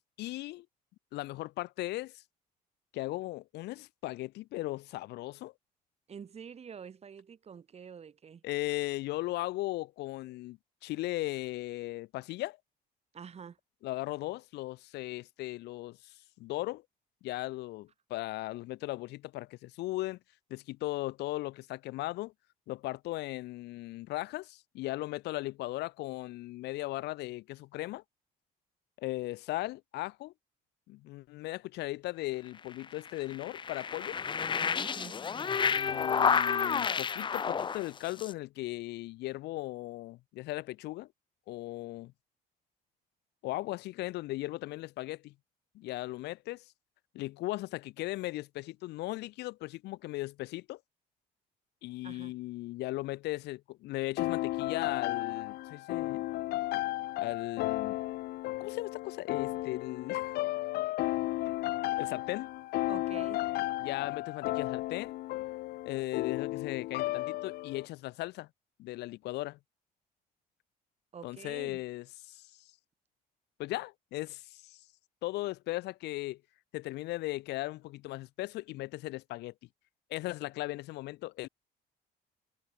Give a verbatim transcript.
Y la mejor parte es que hago un espagueti, pero sabroso. ¿En serio? ¿Espagueti con qué o de qué? Eh, yo lo hago con chile pasilla. Ajá. Lo agarro dos, los, eh, este, los doro. Ya lo- para, los meto en la bolsita para que se suden. Les quito todo lo que está quemado. Lo parto en rajas y ya lo meto a la licuadora con media barra de queso crema, eh, sal, ajo, mm, media cucharadita del polvito este del Nor para pollo y poquito, poquito del caldo en el que hiervo ya sea la pechuga o, o agua así caliente donde hiervo también el espagueti. Ya lo metes, licúas hasta que quede medio espesito, no líquido, pero sí como que medio espesito. Ajá. Y ya lo metes, eh, co- le echas mantequilla al, ¿sí, sí? Al, ¿cómo se llama esta cosa? Este, el, el sartén. Ok. Ya metes mantequilla al sartén, eh, dejas que se caliente tantito y echas la salsa de la licuadora. Ok. Entonces, pues ya, es todo. Esperas a que se termine de quedar un poquito más espeso y metes el espagueti. Esa es la clave en ese momento.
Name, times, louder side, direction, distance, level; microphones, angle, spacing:
voice 1, 0.2-0.7 1.1-2.2 2.9-5.5 8.4-12.6 13.8-16.8 17.2-20.2 20.5-22.3 22.7-28.0 29.0-30.3 30.9-34.2 35.7-41.1 41.5-42.1 43.4-45.3 45.7-46.7 47.1-50.8 51.8-56.3 57.2-58.0 58.6-60.2 62.0-62.5 63.8-65.2 65.9-68.5 68.8-69.6 71.2-72.7 73.6-74.8 75.2-76.4 76.7-79.5 80.1-81.5, left 18 dB, 85° left, 2.1 m, -37 dB
voice 2, 6.1-8.4 13.1-13.6 34.8-35.2 52.0-52.3 62.9-63.4 71.1-71.8, right 7 dB, 40° right, 5.5 m, -47 dB
sound 1, 32.6-38.3, left 6 dB, 30° left, 0.7 m, -30 dB
sound 2, 54.2-67.9, left 17 dB, 65° left, 0.4 m, -34 dB
cardioid pair, 110°, 17 cm